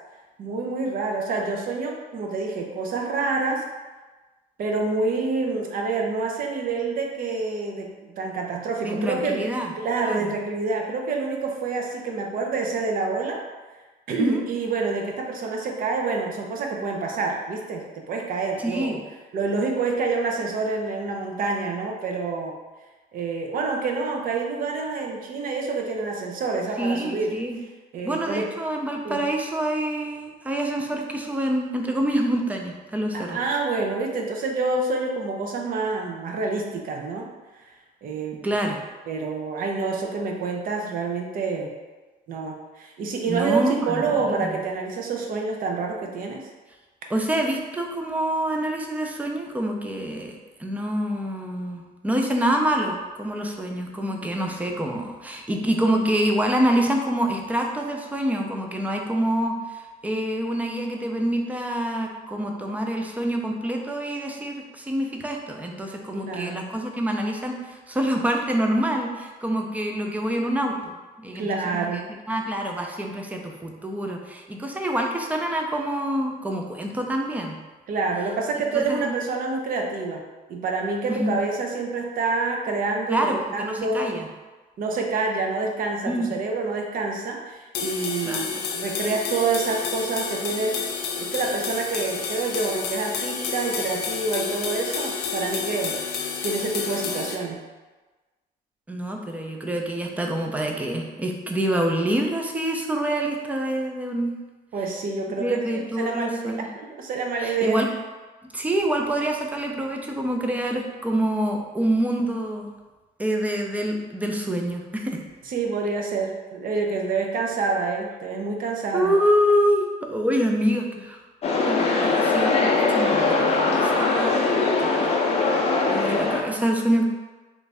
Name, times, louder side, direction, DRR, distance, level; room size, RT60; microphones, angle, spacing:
voice 1, 0.4-3.6 4.6-9.5 9.8-13.4 14.1-19.0 19.3-22.6 23.1-27.3 27.9-28.5 29.0-29.2 33.1-37.3 38.0-38.5 39.1-41.7 42.3-46.5 66.1-66.6 71.3-72.0 77.9-80.2 80.5-84.1 84.8-90.9 91.2-97.6 104.7-107.8 115.5-119.1, right 4 dB, 55° right, 2 dB, 0.6 m, -27 dB
voice 2, 8.8-9.7 10.0-10.3 14.2-14.4 18.6-19.0 26.8-27.6 28.0-33.4 38.4-38.8 43.3-44.6 47.1-50.3 50.6-72.0 72.3-77.6 78.7-79.1 81.1-81.3 83.1-84.3 86.1-86.3 88.3-88.6 98.9-104.4 105.4-106.7 107.4-107.9 108.5-112.7 113.2-115.2 118.9-121.2 121.5-125.2 125.4-125.6 125.9-127.0, right 1 dB, 10° right, 2 dB, 0.4 m, -26 dB
sound 1, 87.7-97.4, left 6 dB, 80° left, 0.5 m, -30 dB
sound 2, 121.4-126.4, left 3 dB, 40° left, 0.6 m, -21 dB
3.2 x 2.6 x 3.3 m, 1.2 s
cardioid pair, 110°, 17 cm